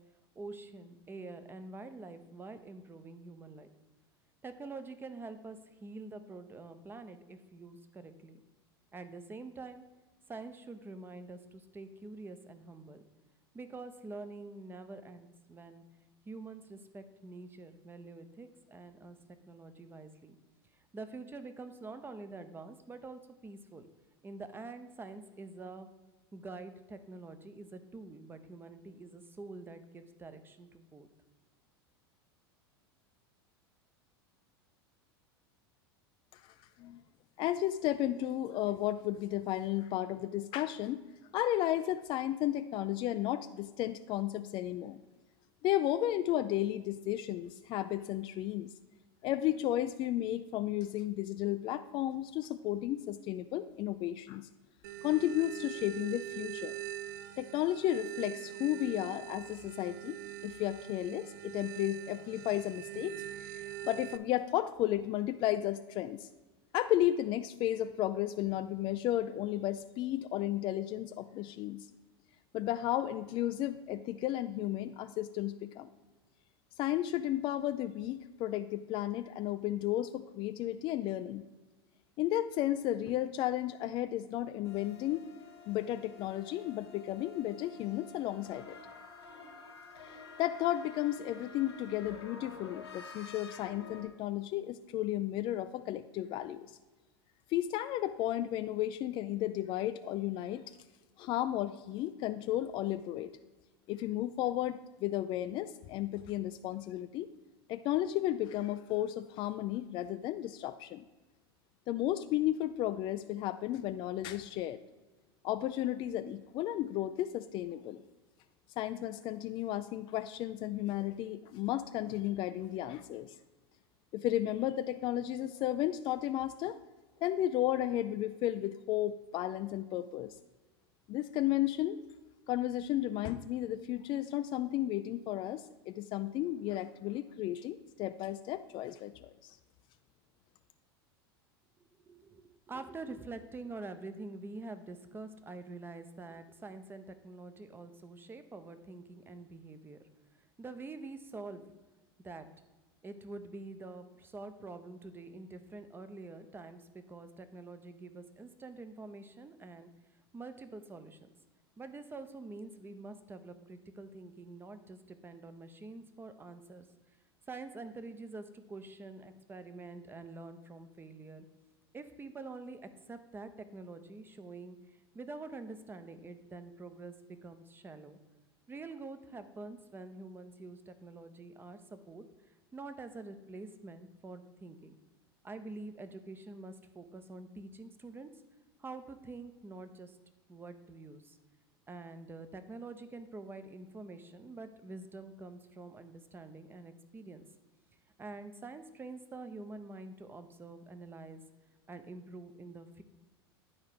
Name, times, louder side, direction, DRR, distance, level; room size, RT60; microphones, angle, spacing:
voice 1, 0.3-3.7 4.4-8.4 8.9-9.8 10.3-13.0 13.5-15.8 16.3-19.2 19.5-20.3 20.7-23.9 24.2-25.9 26.3-31.1 142.1-150.0 150.3-151.6 152.2-152.5 153.0-159.9 160.3-161.3 161.8-166.9 167.5-171.5 171.9-178.2 178.7-182.2 182.7-184.9 185.4-188.3 188.8-190.2 190.5-191.4 191.9-197.5 198.2-201.4 201.9-203.0, right 3 dB, 15° right, 10 dB, 0.8 m, -46 dB
voice 2, 36.3-37.0 37.4-41.1 41.3-45.0 45.6-48.7 49.2-54.5 55.0-56.7 57.4-66.3 66.7-71.9 72.5-75.9 76.8-81.4 82.2-85.3 85.7-88.8 90.0-96.7 97.5-100.7 101.2-103.3 103.9-107.3 107.7-111.0 111.9-114.8 115.4-118.0 118.8-123.4 124.1-126.8 127.2-130.4 131.1-132.0 132.5-139.6, left 13 dB, 40° left, 10 dB, 0.3 m, -33 dB
sound 1, 54.8-64.2, right 13 dB, 55° right, 0.5 m, -43 dB
sound 2, 84.6-94.0, left 4 dB, 85° left, 1.8 m, -50 dB
9.7 x 4.6 x 5.0 m, 1.2 s
hypercardioid pair, 85°, 13 cm